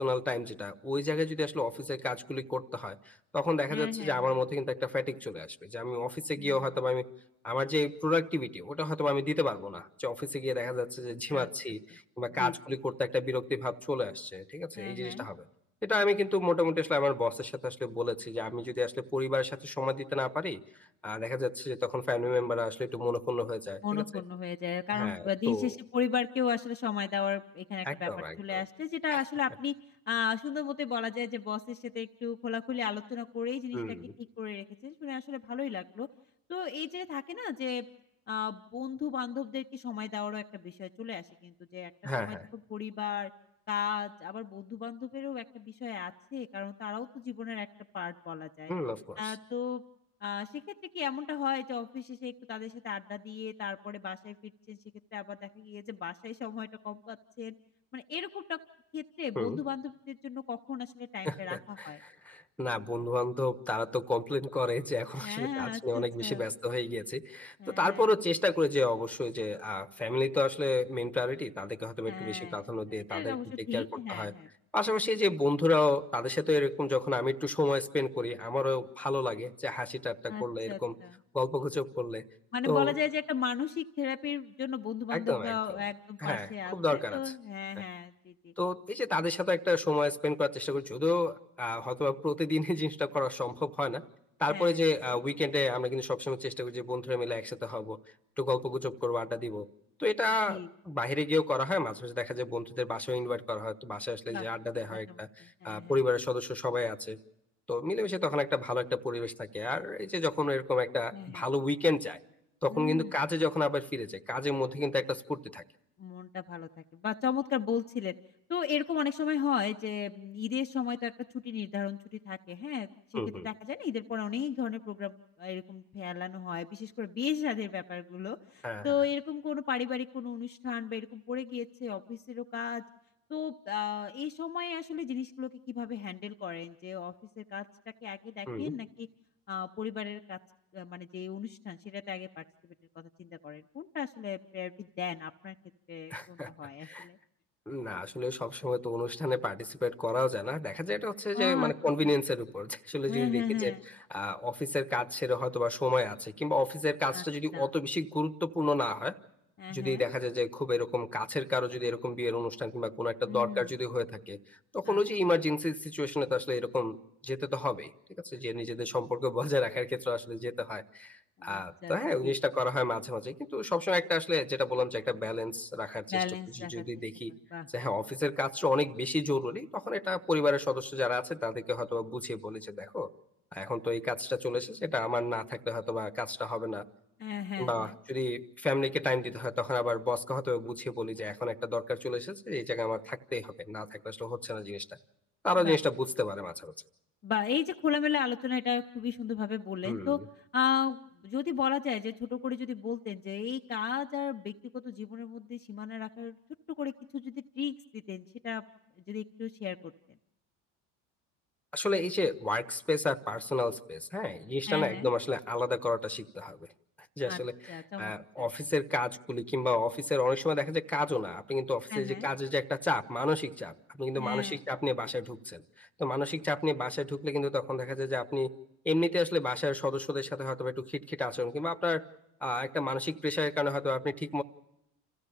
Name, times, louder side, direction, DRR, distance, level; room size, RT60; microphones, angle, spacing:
voice 1, 0.0-7.0 7.4-15.5 15.8-20.6 21.0-24.0 25.0-25.7 27.8-28.6 33.7-34.1 42.0-42.5 48.7-49.4 59.3-59.6 61.2-73.4 73.7-74.3 74.7-81.0 81.3-82.2 82.7-82.9 85.1-85.6 86.2-87.3 88.6-94.0 94.4-98.0 98.4-99.7 100.0-100.6 100.8-107.2 107.7-112.2 112.6-115.6 123.1-123.5 128.6-128.9 138.5-138.7 146.1-146.5 146.8-147.1 147.7-159.2 159.7-164.4 164.7-167.0 167.2-167.9 168.2-176.2 176.5-177.3 177.7-183.1 183.5-186.8 187.6-195.0 195.4-196.7 199.8-200.2 211.7-216.7 217.2-228.5 228.8-232.1 232.4-234.4, left 2 dB, 5° left, 9 dB, 1.2 m, -31 dB
voice 2, 3.7-4.4 6.4-6.7 11.3-11.5 12.4-12.5 14.8-15.3 23.8-28.1 28.4-29.7 30.1-34.0 34.4-36.1 36.5-37.9 38.3-42.4 42.7-43.3 43.7-47.7 47.9-48.7 49.2-49.8 50.2-54.8 55.1-57.5 57.9-58.6 58.9-62.0 65.2-66.4 67.6-68.1 72.1-74.5 80.3-81.1 82.5-88.5 94.5-94.8 100.5-100.7 104.3-104.5 104.9-106.0 111.1-111.4 112.7-113.1 116.0-118.1 118.5-132.8 133.3-137.7 138.0-139.1 139.5-140.4 140.7-142.4 143.0-145.6 145.9-147.2 151.3-151.7 152.0-152.1 153.1-153.8 157.1-157.2 157.5-157.7 159.6-160.0 163.3-163.7 164.9-165.0 171.4-171.9 172.2-172.3 176.1-176.8 177.5-177.7 187.2-187.9 195.6-195.8 197.2-200.2 200.5-206.4 206.7-208.6 209.1-209.8 214.7-215.1 217.2-217.4 217.7-218.5 221.9-222.3 224.2-224.6, left 8 dB, 30° left, 4 dB, 0.7 m, -35 dB
27.0 x 16.0 x 7.0 m, 0.87 s
supercardioid pair, 95°, 36 cm